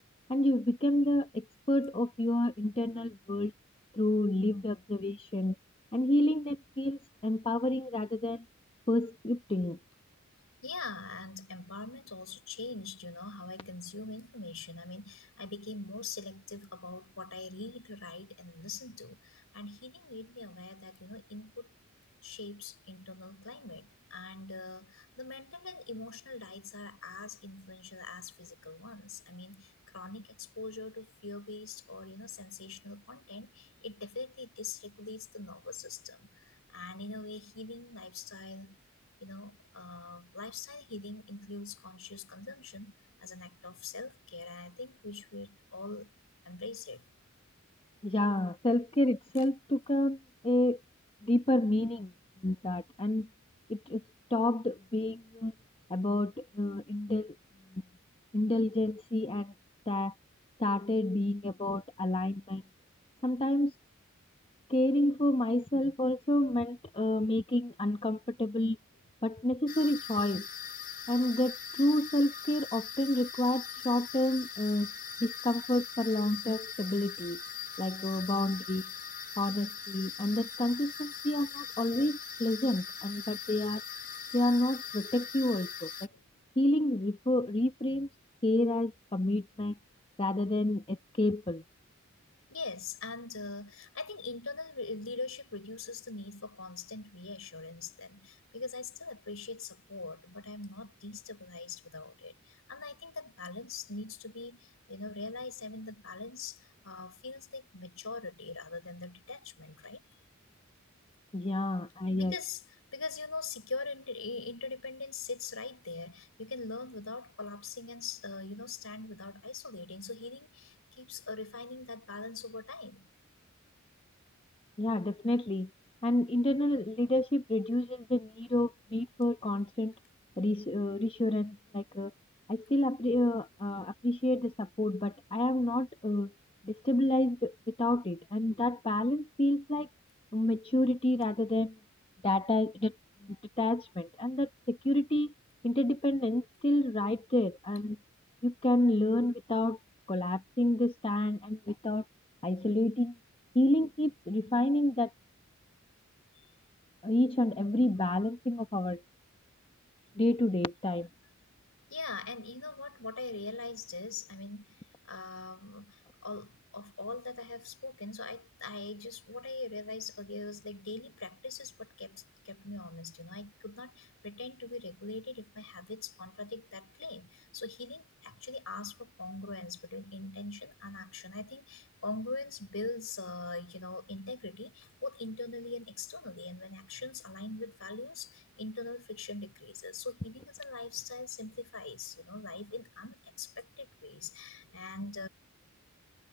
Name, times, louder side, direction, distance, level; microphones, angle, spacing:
voice 1, 0.3-3.5 3.9-5.5 5.9-8.4 8.9-9.8 48.0-50.2 50.4-50.8 51.2-52.1 52.4-53.3 53.7-54.0 54.3-55.5 55.9-57.4 58.3-59.5 59.9-60.1 60.6-62.6 63.2-63.7 64.7-68.8 69.2-70.5 71.1-74.9 75.2-77.4 77.8-78.9 79.4-83.8 84.3-86.1 86.6-88.1 88.4-89.7 90.2-91.6 111.3-112.3 124.8-125.7 126.0-129.9 130.4-132.1 132.5-136.3 136.6-139.9 140.3-141.7 142.2-142.9 143.2-145.3 145.6-148.0 148.4-149.8 150.1-152.1 152.4-153.1 153.5-155.1 157.0-159.0 160.2-161.1, left 1 dB, 25° left, 1.0 m, -29 dB
voice 2, 10.6-21.7 22.2-36.3 36.7-38.8 39.2-42.9 43.2-46.1 46.4-47.0 86.1-86.2 92.5-110.0 112.1-112.6 112.9-123.1 161.9-164.8 165.0-195.3, left 3 dB, 85° left, 6.0 m, -42 dB
sound 1, 69.7-86.1, left 7 dB, 45° left, 4.0 m, -41 dB
head